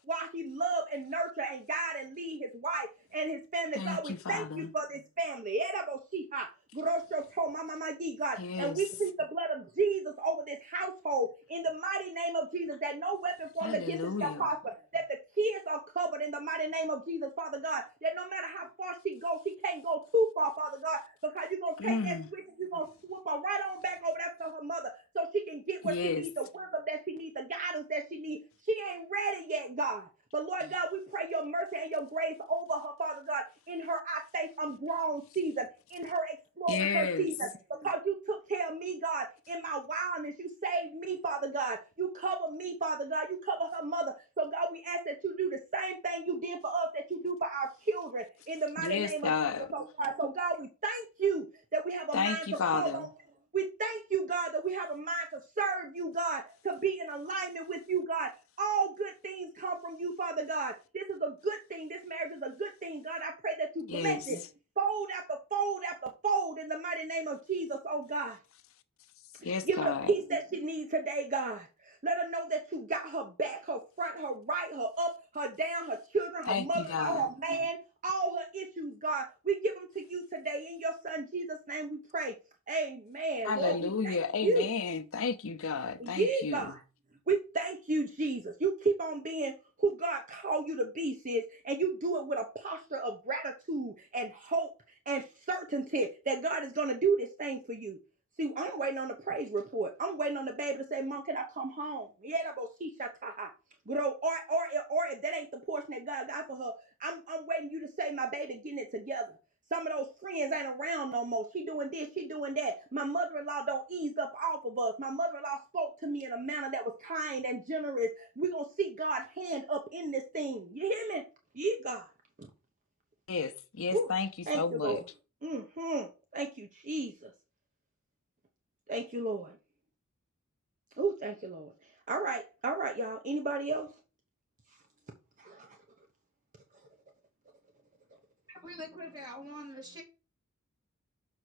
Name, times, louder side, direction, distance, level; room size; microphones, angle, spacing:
voice 1, 0.1-14.6 14.9-28.4 28.7-49.3 49.7-51.5 51.7-53.1 53.5-58.3 58.6-64.4 64.8-68.4 69.4-82.3 82.7-84.7 86.0-86.8 87.3-94.7 95.1-98.0 98.4-103.5 103.9-106.7 107.0-109.3 109.7-121.2 121.5-122.1 122.4-122.5 123.9-124.1 124.5-125.0 125.4-127.3 128.9-129.6 131.0-131.7 132.1-133.9 135.4-135.7, right 3 dB, 40° right, 0.9 m, -33 dB
voice 2, 3.7-4.7 8.4-8.8 13.6-14.4 21.8-22.3 25.8-26.2 36.7-37.3 48.8-49.7 52.1-53.1 63.9-64.3 69.4-70.1 76.5-77.3 83.4-86.7 123.3-124.3 124.5-125.0, left 5 dB, 70° left, 0.7 m, -32 dB
voice 3, 138.5-140.0, equal, 20° right, 3.9 m, -44 dB
6.6 x 4.5 x 6.3 m
head